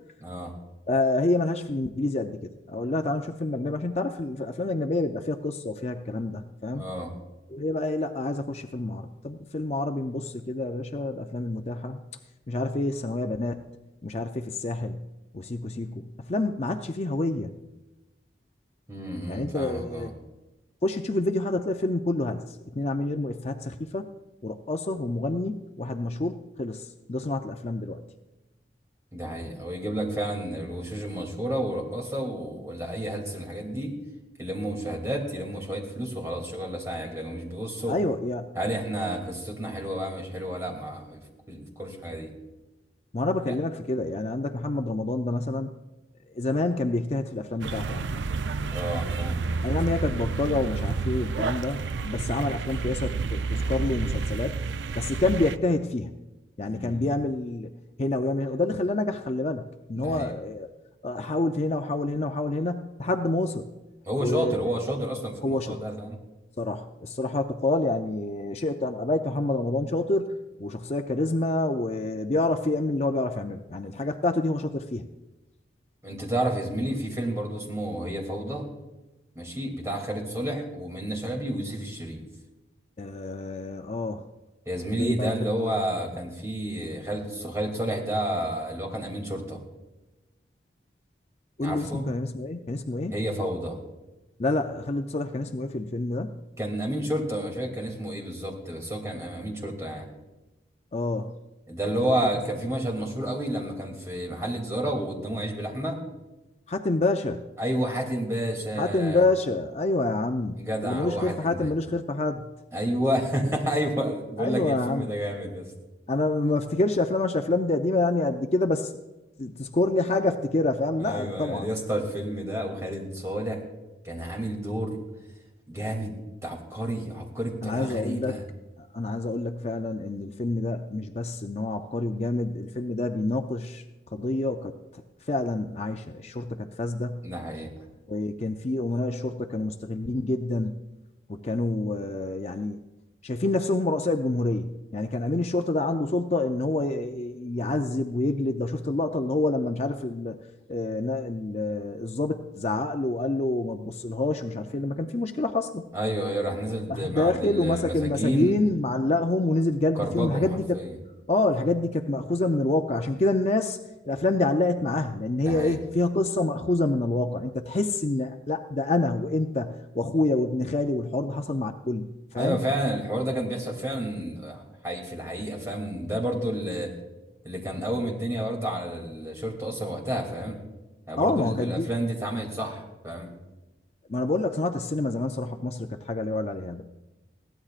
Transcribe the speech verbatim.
اه. آه هي ملهاش في الانجليزي قد كده، اقول لها تعالى نشوف فيلم اجنبي، عشان تعرف ال- الافلام الاجنبيه بيبقى فيها قصه وفيها الكلام ده، فاهم. اه. هي بقى ايه، لا عايز اخش فيلم عربي. طب فيلم عربي، نبص كده يا باشا الافلام المتاحه، مش عارف ايه، الثانويه بنات، مش عارف ايه في الساحل، وسيكو سيكو، افلام ما عادش فيه هويه. يعني امم انت فاهمك اه. خش تشوف الفيديو، حد هتلاقي فيلم كله هلس، اتنين عاملين يرموا افيهات سخيفه، ورقاصه ومغني واحد مشهور، خلص. ده صناعه الافلام دلوقتي. ده حقيقة، او يجيب لك فعلا الوشوش المشهورة ورقاصة و- ولا اي هلس من الحاجات دي، يلموا مشاهدات، يلموا شوية فلوس وخلاص، شغل ساعة كده، مش بيبصوا ايوه يا، هل احنا قصتنا حلوة بقى مش حلوة، لا ما ما يفكرش في حاجة دي. ما انا بكلمك في كده. يعني عندك محمد رمضان ده مثلا، زمان كان بيجتهد في الافلام بتاعته عادي. اه فاهم. اي نعم هي كانت بلطجه ومش عارف ايه والكلام ده، بس عمل افلام كويسه تذكر له، ومسلسلات، بس كان بيجتهد فيها. يعني كان بيعمل هنا ويعمل هنا، وده اللي خلاه نجح. خلي بالك ان ده هو حقيقة. آه، حاول في هنا وحاول هنا وحاول هنا لحد ما وصل. هو شاطر، هو شاطر اصلا في وهو الموضوع ده، شاطر فاهم. صراحه، الصراحه تقال يعني، شئت ام ابيت محمد رمضان شاطر، وشخصيه كاريزما، وبيعرف يعمل اللي هو بيعرف يعمله. يعني الحاجه بتاعته دي هو شاطر فيها. انت تعرف يا زميلي في فيلم برضه اسمه هي فوضى، ماشي، بتاع خالد صالح ومنة شلبي ويوسف الشريف. اه آه. يا ده زميلي ايه بقى ده اللي الفيلم؟ هو كان فيه خالد خالد صالح ده، اللي هو كان امين شرطه. قول لي اسمه، كان عارفه؟ اسمه ايه، كان اسمه ايه؟ هي فوضى. لا لا، خالد صالح كان اسمه ايه في الفيلم ده؟ كان امين شرطه، مش فاكر كان اسمه ايه بالظبط، بس هو كان امين شرطه يعني. اه. ده اللي هو كان في مشهد مشهور قوي لما كان في محل جزاره وقدامه عيش بلحمه. حاتم باشا. ايوه حاتم حاتم باشا. باشا، ايوه يا عم، اللي جدع ملوش هو خير في حاتم حاتم ملوش باشا. خير في حد. ايوه. ايوه بقول لك ايوه ايه، يا الفيلم ده عم، جامد يا اسطى. انا ما افتكرش افلام، عشان افلام دي قديمه يعني قد كده، بس تذكر لي حاجه افتكرها، فاهم؟ لا ايوه يا طبعا. اسطى الفيلم ده وخالد صالح كان عامل دور جامد، عبقري عبقري انا بطريقه عايز اقول غريبه. لك انا عايز اقول لك فعلا ان الفيلم ده مش بس ان هو عبقري وجامد، الفيلم ده بيناقش قضيه كانت فعلا عايشه. الشرطه كانت فاسده، ده حقيقه. وكان في أمناء الشرطة كانوا مستغلين جدا، وكانوا آه، يعني شايفين نفسهم رؤساء الجمهورية. يعني كان أمين الشرطة ده عنده سلطة إن هو ي- يعذب ويجلد. لو شفت اللقطة اللي هو لما مش عارف ال- آه، نا- ال- آه، الضابط زعق له وقال له ما تبصلهاش ومش عارف ايه، لما كان في مشكلة حاصلة، ايوه ايوه راح راح نزل مع داخل ومسك المساجين. المساجين معلقهم ونزل جلد فيهم. كربجهم الحاجات دي كانت، حرفيا. اه الحاجات دي كانت مأخوذة من الواقع. عشان كده الناس الافلام دي علقت معاها، لان ده هي ايه، حقيقه. فيها قصة مأخوذة من الواقع. انت تحس ان لا، ده انا وانت واخويا وابن خالي، والحوار ده حصل مع الكل، ايوه فاهم. فعلا الحوار ده كان بيحصل فعلا حقيقي في الحقيقه، فاهم، ده برضو اللي, اللي كان قوم الدنيا برضو على الشرطه اصلا وقتها، فاهم. يعني اه برضو ما هو كانت دي، الافلام دي اتعملت صح، فاهم. ما انا بقول لك صناعة السينما زمان صراحة في مصر كانت حاجة لا يعلى عليها.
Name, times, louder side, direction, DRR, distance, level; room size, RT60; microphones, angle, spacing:
voice 1, 0.2-0.5 6.7-7.1 18.9-20.1 29.1-34.0 34.4-38.0 38.5-41.2 41.5-42.3 43.5-43.6 48.7-49.4 56.6-57.0 60.0-60.3 64.1-66.2 76.0-78.7 79.3-82.2 84.7-89.6 91.6-92.1 93.1-93.8 96.6-100.1 101.7-106.0 107.6-109.2 110.6-111.7 112.7-115.7 121.0-123.6 124.0-125.0 125.7-128.4 137.2-137.7 155.9-158.5 159.0-159.1 159.9-160.9 165.4-165.7 172.3-176.9 177.4-180.6 181.1-183.3, right 1 dB, 15° right, 1 dB, 2.7 m, -30 dB
voice 2, 0.9-6.9 7.5-12.0 12.5-13.6 14.0-15.0 15.3-17.5 19.3-20.1 20.8-24.1 24.4-28.0 37.9-38.5 43.1-45.7 46.3-48.2 49.6-54.6 54.9-56.1 56.6-57.7 58.0-60.7 61.0-63.7 64.2-64.5 65.4-65.8 66.6-70.3 70.6-75.1 83.0-84.3 84.9-85.3 91.6-93.1 94.4-96.3 100.9-101.3 106.7-107.4 108.8-112.5 114.4-115.2 116.1-118.9 119.4-121.7 127.6-128.3 128.8-133.8 134.1-137.2 138.1-140.7 141.3-142.8 143.2-150.4 150.7-155.9 156.9-160.7 161.3-163.8 164.1-172.6 181.2-181.9 184.1-186.8, left 2 dB, 35° left, 6 dB, 0.5 m, -27 dB
sound 1, 47.6-55.6, right 4 dB, 80° right, 0.5 m, -30 dB
21.5 x 16.0 x 2.5 m, 1.1 s
head